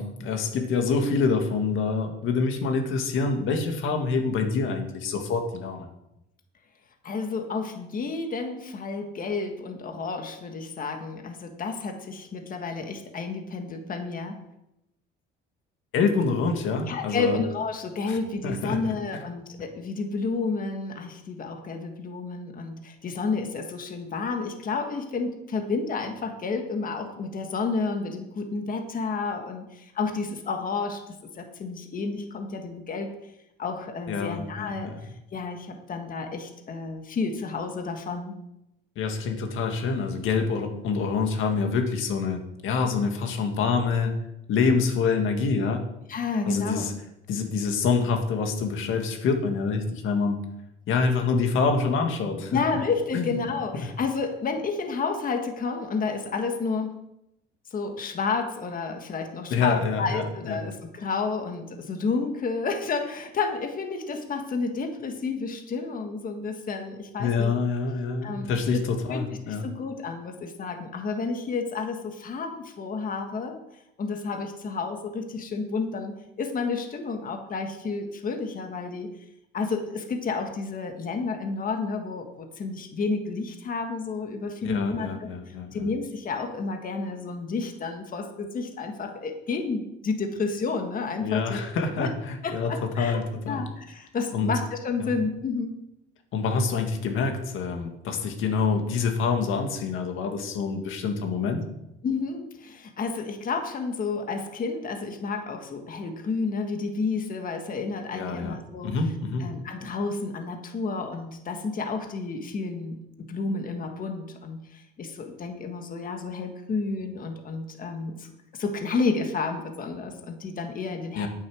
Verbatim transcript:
Es gibt ja so viele davon. Da würde mich mal interessieren, welche Farben heben bei dir eigentlich sofort die Laune? Also auf jeden Fall Gelb und Orange, würde ich sagen. Also das hat sich mittlerweile echt eingependelt bei mir. Gelb und Orange, ja? Ja, Gelb und Also Orange, so gelb wie die Sonne und, äh, wie die Blumen. Ah, ich liebe auch gelbe Blumen und die Sonne ist ja so schön warm. Ich glaube, ich bin verbinde einfach Gelb immer auch mit der Sonne und mit dem guten Wetter und auch dieses Orange, das ist ja ziemlich ähnlich, kommt ja dem Gelb auch, äh, sehr ja, ja, nahe. ja. Ja, ich habe dann da echt, äh, viel zu Hause davon. Ja, es klingt total schön. Also Gelb or und Orange haben ja wirklich so 'ne ja, so 'ne fast schon warme, lebensfrohe Energie, ja? Ja, Also genau. dieses diese dieses Sonnenhafte, was du beschreibst, spürt man ja richtig, wenn man, ja, einfach nur die Farben schon anschaut. Ja, richtig, genau. Also, wenn ich in Haushalte komme und da ist alles nur so schwarz oder vielleicht noch Ja, ja, schwarz-weiß ja, oder ja. so grau und so dunkel, dann dann finde ich, das macht so 'ne depressive Stimmung so 'n bisschen. Ich weiß nicht, Ja, ja, ja. ähm, Verstehe das ich fühlt total, sich nicht so ja. gut an, muss ich sagen. Aber wenn ich hier jetzt alles so farbenfroh habe und das habe ich zu Hause richtig schön bunt, dann ist meine Stimmung auch gleich viel fröhlicher, weil die also, es gibt ja auch diese Länder im Norden, ne, wo wo ziemlich wenig Licht haben, so über viele Ja, Monate. ja, ja, ja, Die ja. nehmen sich ja auch immer gerne so 'n Licht dann vors Gesicht, einfach, äh, gegen die Depression, ne? Einfach Ja, die ja, total, Ja, total. das Und macht ja schon ja. Sinn. Mhm. Und wann hast du eigentlich gemerkt, ähm, dass dich genau diese Farben so anziehen? Also, war das so 'n bestimmter Moment? Mhm. Also, ich glaube schon so als Kind also, ich mag auch so hellgrün, ne, wie die Wiese, weil es erinnert einen Ja, ja immer ja. so, Mhm, ähm, mhm. an draußen, an Natur und da sind ja auch die vielen Blumen immer bunt und ich so denke immer so, ja, so hellgrün und und, ähm, so so knallige Farben besonders und die dann eher in den Ja.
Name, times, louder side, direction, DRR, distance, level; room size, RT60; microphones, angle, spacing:
voice 1, 0.0-5.9 15.9-17.4 18.1-18.2 18.4-18.8 34.1-35.0 39.0-44.2 44.5-45.9 46.5-46.9 47.3-50.4 50.9-52.6 53.1-53.3 53.7-53.9 59.5-60.6 67.2-69.7 84.6-85.9 91.2-93.6 94.3-94.5 95.0-95.1 96.3-101.7 108.1-109.5 121.1-121.3, left 4 dB, 70° left, 5 dB, 2.1 m, -26 dB
voice 2, 7.0-14.4 16.9-33.1 33.6-34.9 35.3-38.3 46.1-46.8 52.5-57.0 57.7-67.5 68.2-68.5 69.1-69.2 69.5-73.6 74.0-79.1 79.5-91.6 92.0-92.1 92.4-93.2 93.5-95.7 102.0-109.0 109.4-121.3, left 4 dB, 40° left, 4 dB, 1.7 m, -31 dB
9.2 x 8.6 x 6.3 m, 0.85 s
cardioid pair, 100°, 21 cm